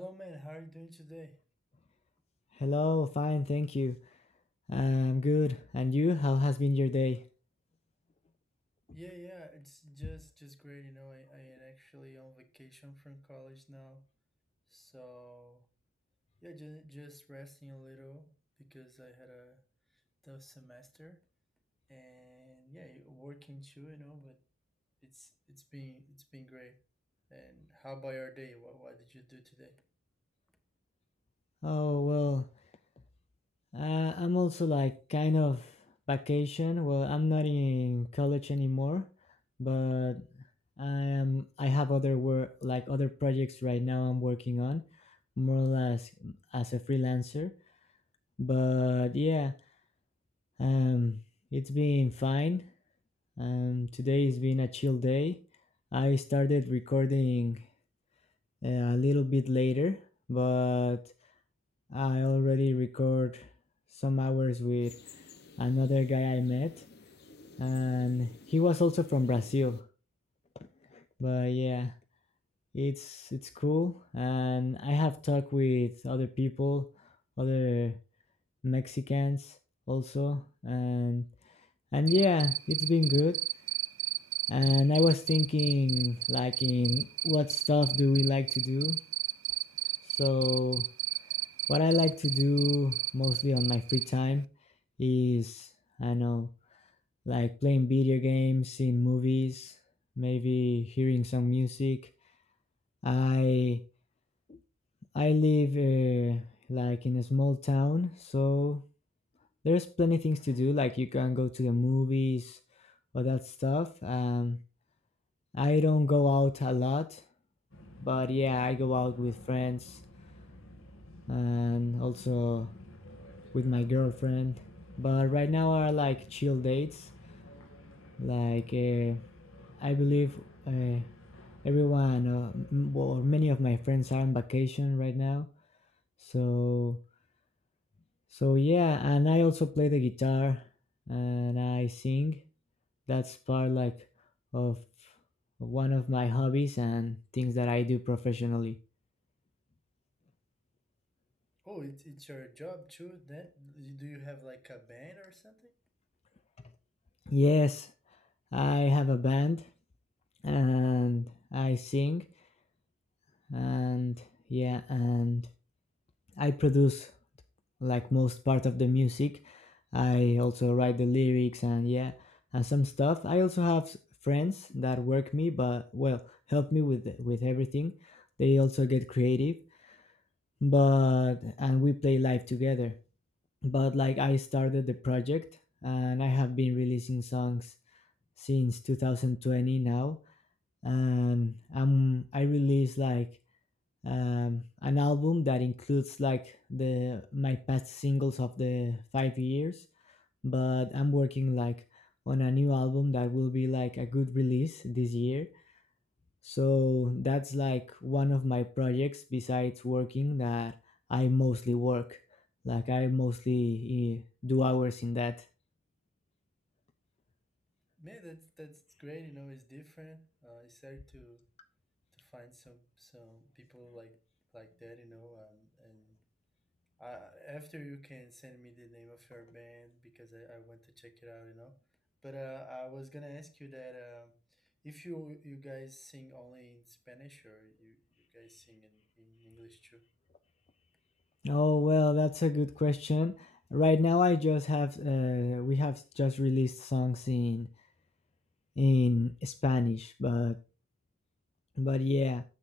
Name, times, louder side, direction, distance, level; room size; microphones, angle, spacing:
voice 1, 0.0-1.4 8.9-14.0 14.7-15.7 16.4-18.3 18.6-19.6 20.2-21.2 21.9-24.4 25.0-26.8 27.3-29.8 151.6-155.7 218.0-221.4 222.2-224.2 224.5-226.2 227.0-231.7 232.2-238.0 238.3-240.0, equal, ahead, 1.3 m, -50 dB
voice 2, 2.5-4.0 4.7-7.2 31.6-32.5 33.7-35.8 36.1-39.0 39.6-40.3 40.8-47.5 48.4-49.5 50.6-51.2 51.5-52.7 53.4-55.4 55.9-57.6 58.6-60.0 60.3-61.0 61.9-63.5 63.9-65.2 65.6-66.9 67.6-69.9 70.9-71.9 72.7-77.1 77.4-78.0 78.6-79.6 79.9-81.2 81.9-83.4 84.5-89.1 90.0-90.8 91.7-94.4 95.0-95.7 96.0-96.5 97.3-99.8 100.2-102.0 103.0-103.8 104.5-104.6 105.1-108.8 109.6-114.6 115.5-117.2 118.0-120.0 121.3-122.7 123.5-124.6 125.0-127.1 128.2-129.2 129.8-131.1 131.6-135.5 136.2-137.0 138.3-140.6 141.1-142.4 143.1-143.9 144.5-145.1 145.6-148.8 157.3-157.9 158.5-159.7 160.4-161.3 161.5-162.3 163.5-165.5 166.4-167.1 167.8-174.0 174.2-180.0 180.6-182.9 183.6-185.4 185.8-188.0 188.4-190.2 190.8-193.3 194.0-200.2 200.4-205.5 206.4-210.7 211.1-212.2 212.6-215.5 241.4-247.7 248.8-250.6 251.8-252.4, left 3 dB, 30° left, 0.4 m, -28 dB
sound 1, 64.8-69.8, left 3 dB, 50° left, 1.0 m, -52 dB
Cricket, 82.1-94.0, right 17 dB, 65° right, 0.5 m, -31 dB
sound 2, 117.7-134.3, left 1 dB, 75° left, 2.5 m, -52 dB
14.0 x 9.8 x 2.7 m
head